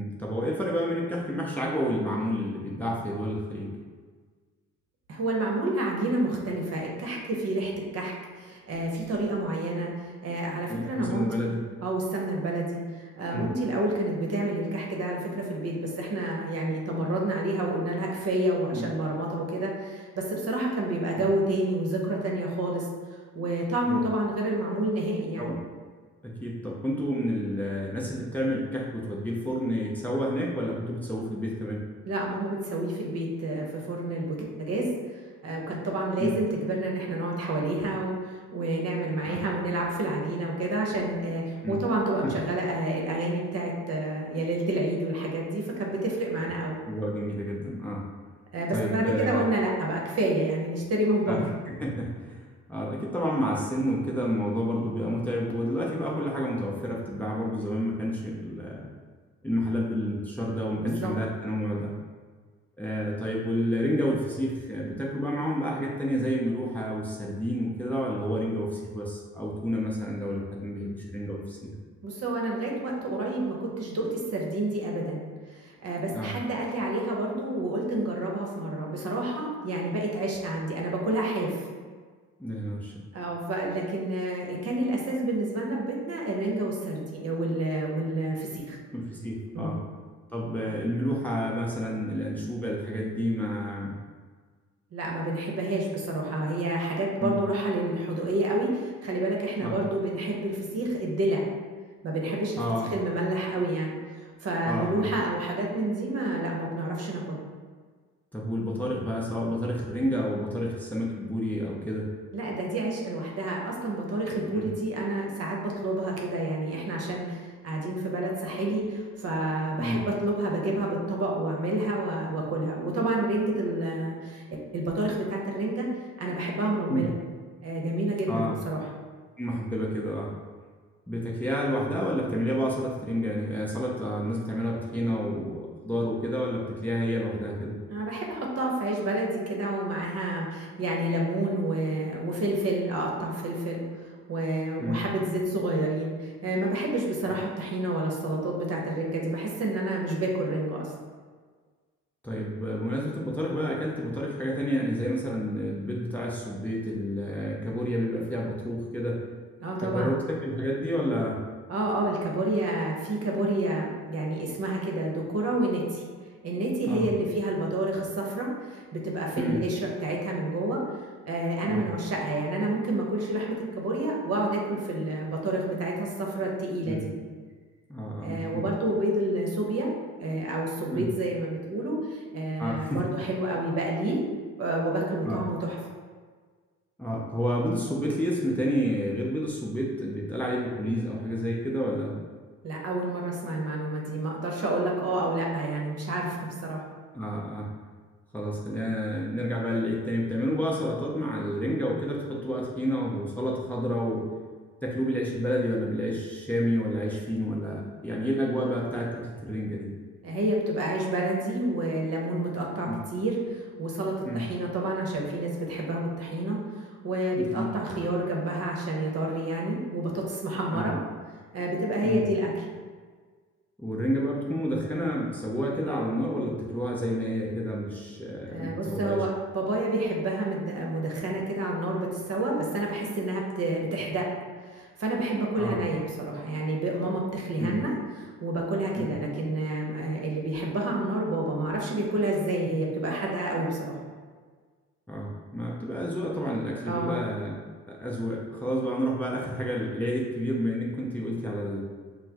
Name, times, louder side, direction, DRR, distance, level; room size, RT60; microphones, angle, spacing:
voice 1, 0.0-3.8 10.7-11.6 13.3-13.5 18.7-18.9 23.9-24.0 25.4-25.6 26.2-31.9 36.2-36.3 39.2-39.4 41.6-41.9 42.2-42.3 46.9-48.1 48.7-49.4 51.3-51.5 51.8-52.4 52.7-58.9 59.4-61.9 62.8-71.7 76.1-76.4 82.4-82.9 88.9-89.8 90.3-93.9 97.2-97.4 99.6-99.8 102.6-102.9 104.7-105.1 108.3-112.1 114.5-114.7 119.8-120.0 126.9-127.1 128.3-128.6 129.4-130.4 131.1-137.8 144.8-145.0 152.2-159.2 159.8-161.4 166.9-167.1 169.4-169.6 171.7-171.9 176.9-177.0 177.9-178.7 180.9-181.1 182.6-183.1 185.3-185.4 187.0-192.2 197.1-197.7 198.3-204.3 204.8-209.9 212.9-213.0 214.2-214.4 217.4-217.7 220.7-220.9 222.0-222.2 223.8-229.2 235.6-235.8 237.6-237.7 239.0-239.1 245.1-247.6 247.9-251.8, equal, 5° left, -3 dB, 0.6 m, -30 dB
voice 2, 5.1-11.5 11.8-22.9 23.3-25.5 32.0-34.9 35.4-46.8 48.5-51.5 60.8-61.1 72.0-75.2 75.5-81.7 83.1-88.8 89.5-89.8 94.9-101.5 102.0-102.6 102.9-107.4 112.3-125.9 126.2-127.1 127.6-128.8 137.9-150.9 159.6-160.2 161.7-166.0 166.4-170.8 171.3-177.1 178.2-179.9 180.2-184.2 184.6-185.8 192.6-196.8 210.2-221.0 221.5-222.5 228.5-234.3 234.6-243.9 246.9-247.2, right 1 dB, 55° right, -1 dB, 0.9 m, -29 dB
5.6 x 2.1 x 2.9 m, 1.5 s
cardioid pair, 90°, 30 cm